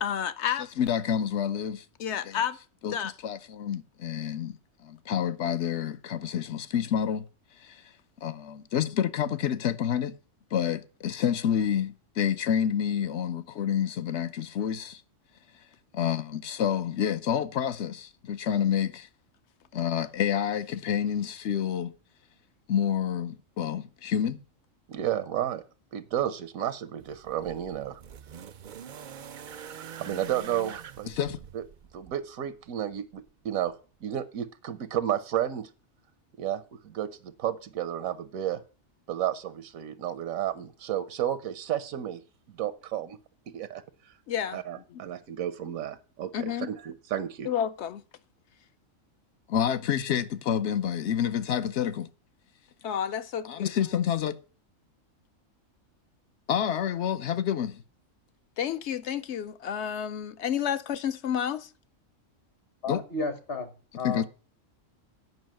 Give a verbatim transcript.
Uh, Sesame dot com is where I live. Yeah, I've built this platform, and I'm powered by their conversational speech model. Um, there's a bit of complicated tech behind it, but essentially they trained me on recordings of an actor's voice. Um, so yeah, it's a whole process. They're trying to make uh, A I companions feel more, well, human. Yeah, right. It does. It's massively different. I mean, you know, I mean, I don't know. It's a bit, a bit freak, you know. You, you know, you you could become my friend. Yeah, we could go to the pub together and have a beer, but that's obviously not going to happen. So, so okay, Sesame dot com. Yeah. Yeah. Uh, and I can go from there. Okay. Mm-hmm. Thank you. Thank you. You're welcome. Well, I appreciate the pub invite, even if it's hypothetical. Oh, that's so cute. Honestly, sometimes I. Oh, all right. Well, have a good one. Thank you. Thank you. Um, any last questions for Miles? Uh, nope. Yes, sir. I think uh,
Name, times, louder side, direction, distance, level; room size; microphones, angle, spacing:
voice 1, 0.0-7.2 7.6-7.8 8.2-10.1 10.5-15.0 15.9-19.1 19.7-21.9 22.7-24.4 31.1-31.4 44.3-44.6 44.9-45.0 46.3-46.7 47.4-48.0 49.5-52.1 52.8-54.4 56.5-57.8 58.6-61.7 62.9-63.0 64.0-64.2, left 9 dB, 65° left, 0.9 m, -29 dB
voice 2, 24.9-25.6 25.9-28.0 30.0-31.1 31.5-31.6 31.9-33.7 34.0-35.7 36.4-38.6 39.1-42.2 42.6-43.2 43.5-44.1 44.5-47.5, right 11 dB, 85° right, 1.2 m, -32 dB
sound 1, 27.0-32.2 33.3-33.4, right 8 dB, 55° right, 0.5 m, -44 dB
voice 3, 62.8-63.7 64.0-64.2, left 3 dB, 45° left, 1.3 m, -32 dB
9.4 x 5.5 x 7.5 m
omnidirectional pair, 1.4 m